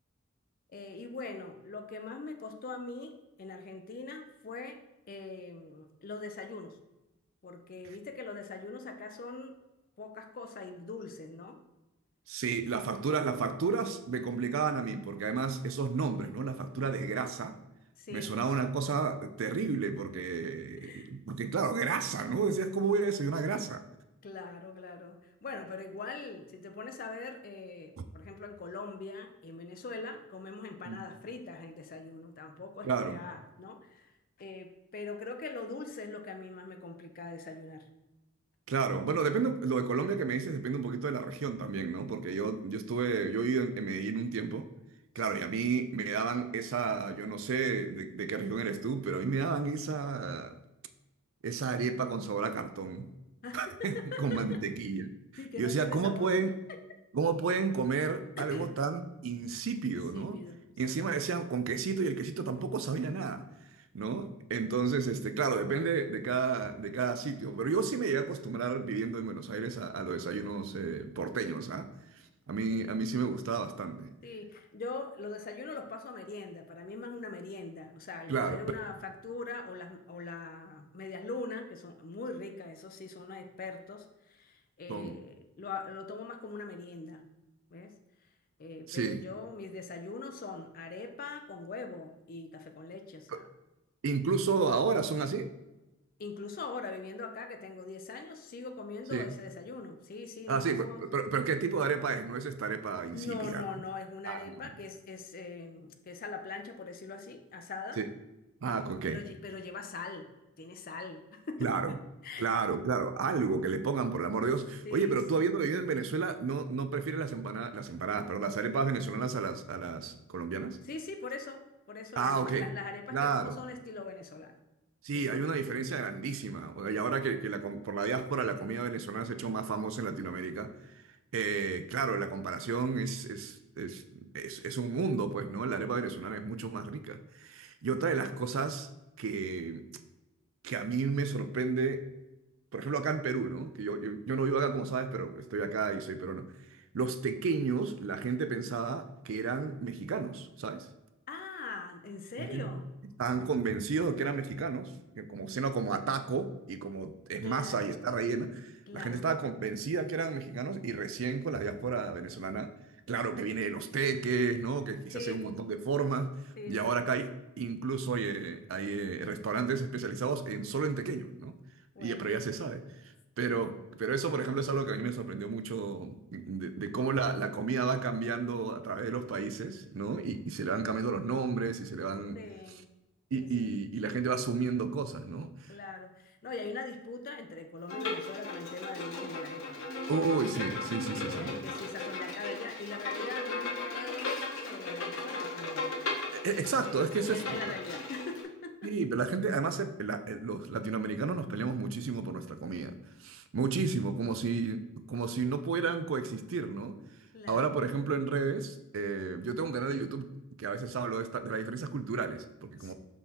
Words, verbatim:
Eh, y bueno, lo que más me costó a mí en Argentina fue eh, los desayunos, porque viste que los desayunos acá son pocas cosas y dulces, ¿no? Sí, las facturas, las facturas me complicaban a mí, porque además esos nombres, ¿no? La factura de grasa, me sonaba Sí, una cosa terrible, porque, porque claro, grasa, ¿no? Decías, ¿cómo voy a desayunar grasa? claro, claro. Bueno, pero igual, si te pones a ver, eh, por ejemplo, en Colombia y en Venezuela comemos empanadas fritas en el desayuno, tampoco es que Claro. sea, ¿no? Eh, pero creo que lo dulce es lo que a mí más me complica desayunar. Claro, bueno, depende, lo de Colombia que me dices depende un poquito de la región también, ¿no? Porque yo, yo estuve, yo viví en, en Medellín un tiempo, claro, y a mí me daban esa, yo no sé de, de qué región eres tú, pero a mí me daban esa, esa arepa con sabor a cartón, con mantequilla. Sí, que Y yo no decía, tiene ¿cómo sabor. pueden, cómo pueden comer algo tan insípido, ¿no? Insípido, Y encima sí. decían con quesito y el quesito tampoco sabía nada. ¿No? Entonces, este, claro, depende de cada, de cada sitio. Pero yo sí me llegué a acostumbrar viviendo en Buenos Aires a, a los desayunos eh, porteños, ¿ah? A mí, a mí sí me gustaba bastante. Sí, yo los desayunos los paso a merienda, para mí es más una merienda, o sea, el Claro, comer pe- una factura o las o la medias lunas, que son muy ricas, eso sí, son unos expertos, son, eh, lo, lo tomo más como una merienda, ¿ves? Eh, pero sí. yo, mis desayunos son arepa con huevo y café con leche, o sea, Incluso ahora son así. incluso ahora viviendo acá, que tengo diez años, sigo comiendo ese Sí. desayuno, sí, sí, Ah, lo sí, pero, paso. pero- pero ¿qué tipo de arepa es? No es esta arepa No, no, insípida. no, es una Ah, arepa que es, es, eh, que es a la plancha, por decirlo así, sí. asada, Ah, ¿ok? pero, pero lleva sal, tiene sal. Claro, claro, claro. Algo que le pongan, por el amor de Dios. Oye, Sí, pero tú habiendo sí. vivido en Venezuela, ¿no, no prefieres las empanadas, las empanadas, perdón, las arepas venezolanas a las, a las colombianas? Sí, sí, por eso, por eso Ah, ok. la- las arepas que como son Claro. estilo venezolano. Sí, hay una diferencia grandísima. O sea, y ahora que, que la com- por la diáspora la comida venezolana se ha hecho más famosa en Latinoamérica, eh, claro, la comparación es, es, es, es, es un mundo, pues, ¿no? La arepa venezolana es mucho más rica. Y otra de las cosas que, que a mí me sorprende, por ejemplo, acá en Perú, ¿no? Que yo, yo, yo no vivo acá, como sabes, pero estoy acá y soy peruano. Los tequeños, la gente pensaba que eran mexicanos, ¿sabes? Ah, ¿en serio? Estaban convencidos de que eran mexicanos, que como sino como ataco y como es masa y Claro, está rellena, la gente claro. estaba convencida que eran mexicanos y recién con la diáspora venezolana, claro que viene de los teques, ¿no? Que quizás hace un montón Sí, de formas sí, y ahora acá sí. hay, incluso hay, eh, hay eh, restaurantes especializados en solo en tequeños, ¿no? Y, pero ya se Bueno, sabe. Pero, pero eso, por ejemplo, es algo que a mí me sorprendió mucho de, de cómo la, la comida va cambiando a través de los países, ¿no? Y, y se le van cambiando los nombres y se le van sí, y, sí, y- y sí. la gente va asumiendo cosas, ¿no? Claro. No, y hay una disputa entre Colombia y Venezuela con el tema del origen de la arepa. Uy, sí, sí, sí, sí, sí. Eh, que si esas son de acá, de allá. Y la realidad no es ni acá de allá, ni de Venezuela, ni de allá. E- Exacto, es que eso es... Esa es la realidad. Sí, pero la gente, además, eh, la- eh, los latinoamericanos nos peleamos muchísimo por nuestra comida. Muchísimo, como si, como si no pudieran coexistir, ¿no? Ahora, por Claro. ejemplo, en redes, eh, yo tengo un canal de YouTube que a veces hablo de, esta- de las diferencias culturales, porque como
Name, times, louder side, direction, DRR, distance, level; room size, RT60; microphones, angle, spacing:
voice 1, 0.7-6.8 7.4-9.6 10.0-11.6 18.0-18.4 20.8-21.1 24.2-34.1 34.4-37.9 45.2-45.5 53.4-54.6 55.4-56.3 56.7-56.8 58.4-58.8 59.9-60.6 60.9-61.1 72.7-72.9 74.2-87.2 87.7-88.0 88.6-93.4 96.2-101.0 102.8-108.0 109.0-110.3 110.6-112.0 112.2-112.5 114.8-115.4 120.9-124.6 125.1-125.6 126.9-127.0 151.3-152.9 157.4-157.9 158.9-159.3 165.1-165.5 166.6-167.0 171.9-172.3 182.3-182.9 183.3-183.7 185.7-189.8 191.1-196.1 197.3-199.0 207.3-207.7 212.8-212.9, left 3 dB, 45° left, 6 dB, 0.5 m, -42 dB
voice 2, 12.3-17.6 18.1-23.8 28.0-28.1 30.9-31.0 32.8-33.2 38.7-44.7 45.2-50.5 51.4-53.1 53.5-55.1 55.6-56.6 57.1-60.4 60.8-63.4 63.9-71.9 72.5-74.1 78.3-78.6 84.9-85.2 88.9-89.2 93.3-93.4 94.0-95.5 99.1-99.3 100.5-103.6 104.2-104.6 108.0-108.1 108.6-109.2 111.6-112.0 112.4-120.8 122.2-122.7 123.1-123.6 125.0-130.7 131.3-134.0 134.3-138.9 139.2-139.9 140.6-142.1 142.7-146.5 146.9-150.9 152.4-152.7 153.2-162.7 163.1-166.3 166.7-167.3 167.6-171.6 172.0-172.8 173.4-182.4 183.3-185.5 190.1-191.6 196.3-197.7 198.8-203.0 203.2-207.0 207.5-210.3 210.6-212.9, right 5 dB, 70° right, 10 dB, 0.5 m, -32 dB
Bowed string instrument, 187.9-198.4, left 3 dB, 80° left, 1.2 m, -37 dB
6.2 x 5.5 x 2.9 m, 0.96 s
head